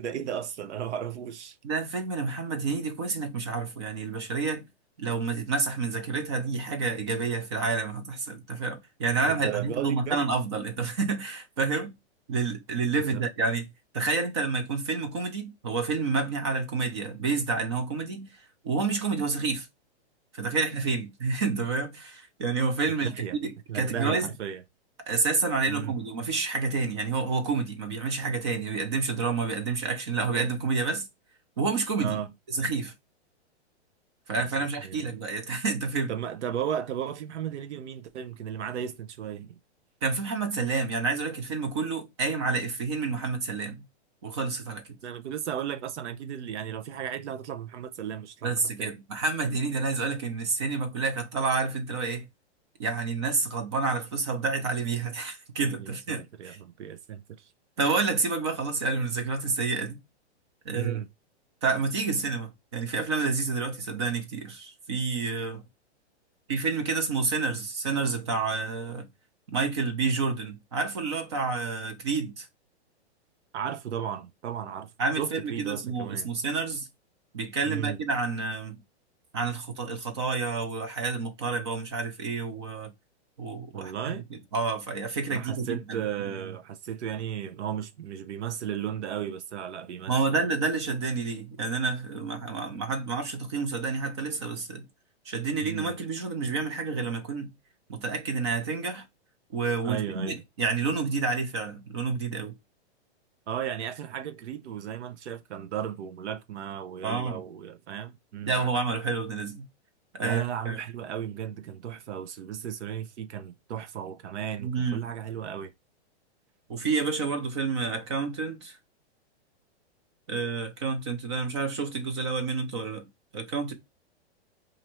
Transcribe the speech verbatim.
ده ايه ده اصلا؟ انا ما اعرفوش. ده فيلم لمحمد هنيدي، كويس انك مش عارفه. يعني البشرية لو ما تتمسح من ذاكرتها دي حاجة إيجابية في العالم هتحصل، انت فاهم؟ يعني العالم هيبقى الدرجه دي هياخده بجد؟ مكانا أفضل، انت فاهم؟ لل... للليفل ده. يعني تخيل انت لما يكون فيلم كوميدي، هو فيلم مبني على الكوميديا، بيزد على ان هو كوميدي، وهو مش كوميدي، هو سخيف. فتخيل احنا فين انت فاهم؟ يعني هو فيلم في داهيه، احنا في داهيه الكاتيجورايز حرفيا. اساسا على انه مم. كوميدي ومفيش حاجه تاني. يعني هو هو كوميدي، ما بيعملش حاجه تاني، ما بيقدمش دراما، ما بيقدمش اكشن، لا هو بيقدم كوميديا بس. وهو مش كوميدي، اه. سخيف. ف- فانا مش هحكي لك بقى انت انت طب فهمت. ما طب هو طب هو في محمد هنيدي ومين؟ طيب يمكن اللي معاه ده يسند شويه. كان في محمد سلام. يعني عايز اقول لك الفيلم كله قايم على افيهين من محمد سلام، وخلصت على كده. ده انا كنت لسه هقول لك اصلا، اكيد اللي يعني لو في حاجه عدله هتطلع من محمد سلام، مش هتطلع من بس حد تاني. كده محمد هنيدي. انا عايز اقول لك ان السينما كلها كانت طالعه، عارف انت لو ايه، يعني الناس غضبانه على فلوسها ودعت عليه بيها كده، انت يا فاهم؟ ساتر يا رب، يا ساتر. طب اقول لك سيبك بقى خلاص يعني من الذكريات السيئه دي. آه، امم. تع- ما تيجي السينما؟ يعني في افلام لذيذه دلوقتي صدقني كتير. في آه، في فيلم كده اسمه سينرز سينرز بتاع آه، مايكل بي جوردن، عارفه اللي هو بتاع آه، كريد. عارفه طبعا، طبعا عارفه، عامل شفت فيلم كريد كده اصلا اسمه كمان. اسمه سينرز. بيتكلم بقى امم. كده عن آه، عن الخطا الخطايا والحياة المضطربة ومش عارف ايه و... و... وحاجات والله كده. اه فهي فكرة انا جديدة حسيت جدا. آه، حسيته يعني ان هو مش مش بيمثل اللون ده قوي، بس لا لا ما هو ده بيمثل. اللي ده اللي شدني ليه. يعني انا ما ما ما حد ما اعرفش تقييمه صدقني حتى لسه، بس شدني ليه ان امم. مايكل بي جوردن مش بيعمل حاجة غير لما يكون متأكد انها هتنجح. و... ايوه ايوه. والفيلم يعني لونه جديد عليه فعلا، لونه جديد قوي. اه يعني اخر حاجه كريد، وزي ما انت شايف كان ضرب وملاكمه ويلا اه ويا فاهم. لا امم. هو عمله حلو ابن لذيذ. لا آه، لا لا، عمله حلو قوي بجد، كان تحفه، وسيلفستر ستالوني فيه كان تحفه، وكمان وكان كل مم. حاجه حلوه قوي. وفي يا باشا برضه فيلم اكاونتنت. اكاونتنت ده انا مش عارف شفت الجزء الاول منه انت ولا لا؟ اكاونتنت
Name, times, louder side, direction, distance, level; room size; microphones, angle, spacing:
voice 1, 0.0-1.6 9.2-10.2 13.1-13.2 23.1-23.4 23.7-24.6 25.7-26.0 32.0-32.3 34.8-35.1 36.1-39.6 45.0-48.9 55.8-57.5 60.7-61.1 73.5-74.9 75.2-76.3 77.6-78.0 83.7-84.2 85.3-90.4 95.6-95.9 99.8-100.4 103.5-108.5 110.2-115.7, right 9 dB, 85° right, 0.6 m, -35 dB
voice 2, 1.6-4.6 5.0-11.9 12.3-13.7 13.9-18.3 18.6-19.7 20.3-24.3 25.1-31.1 31.6-32.2 32.5-32.9 34.3-36.1 40.0-43.8 44.2-44.8 48.4-52.3 52.8-56.6 57.8-60.0 60.6-61.0 61.6-65.6 66.5-69.1 69.5-72.5 75.0-76.9 77.3-78.8 79.3-82.9 83.4-86.5 90.1-94.8 95.2-97.5 97.9-99.1 99.5-102.5 107.0-107.4 108.5-109.6 110.1-110.8 114.6-115.1 116.7-118.8 120.3-123.1 123.3-123.7, right 4 dB, 25° right, 0.5 m, -29 dB
4.2 x 2.5 x 3.0 m
hypercardioid pair, 170°, 34 cm